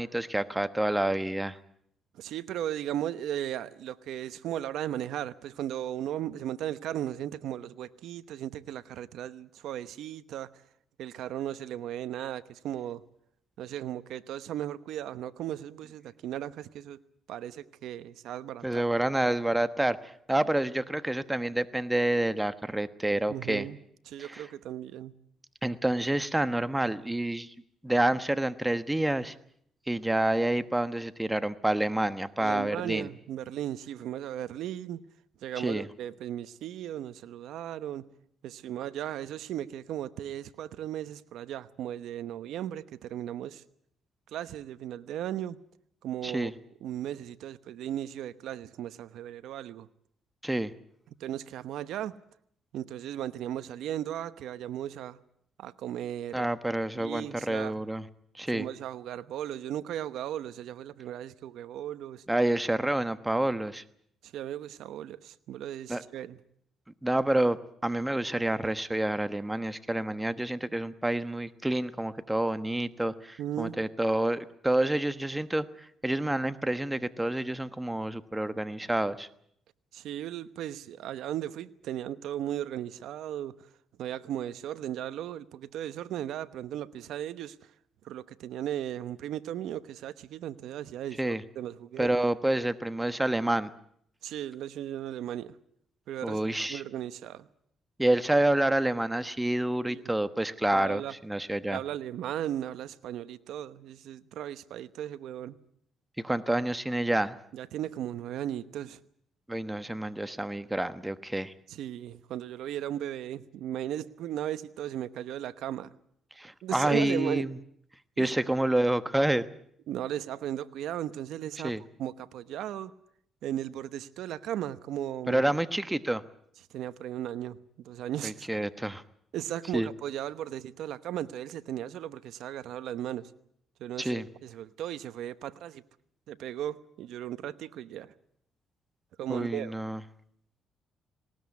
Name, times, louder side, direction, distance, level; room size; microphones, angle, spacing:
voice 1, 0.0-1.6 18.6-20.0 20.3-23.7 24.2-24.5 25.6-27.5 27.8-29.3 29.9-33.1 35.6-35.9 46.2-46.5 50.4-50.7 56.3-58.0 58.4-58.6 62.3-63.8 65.9-66.0 67.0-79.3 91.2-91.4 92.0-93.7 96.2-96.8 98.0-101.8 106.2-107.4 109.5-111.5 116.4-117.6 118.2-119.5 121.6-121.8 125.3-126.2 128.2-129.0 129.7-129.9 134.0-134.3 139.3-140.0, right 1 dB, 10° right, 1.2 m, -28 dB
voice 2, 2.1-10.5 11.0-13.0 13.6-17.0 17.3-18.8 23.3-23.8 24.1-25.1 32.4-35.0 35.4-38.0 38.4-43.6 44.3-45.6 46.0-46.5 46.8-49.9 51.2-52.2 52.7-55.2 55.6-56.5 57.0-57.8 58.5-62.2 64.2-66.4 73.4-73.8 79.9-83.5 84.0-87.7 88.0-92.1 94.2-95.6 96.1-96.4 96.7-97.5 99.9-100.0 100.7-101.1 101.7-105.6 107.5-109.0 111.7-115.9 116.6-117.5 118.2-118.3 119.9-121.7 122.0-122.9 123.4-125.4 126.7-128.5 129.3-133.3 133.8-135.8 136.3-138.1 139.2-139.7, right 11 dB, 80° right, 1.0 m, -36 dB
19.5 x 19.0 x 9.5 m
cardioid pair, 90°, 0 cm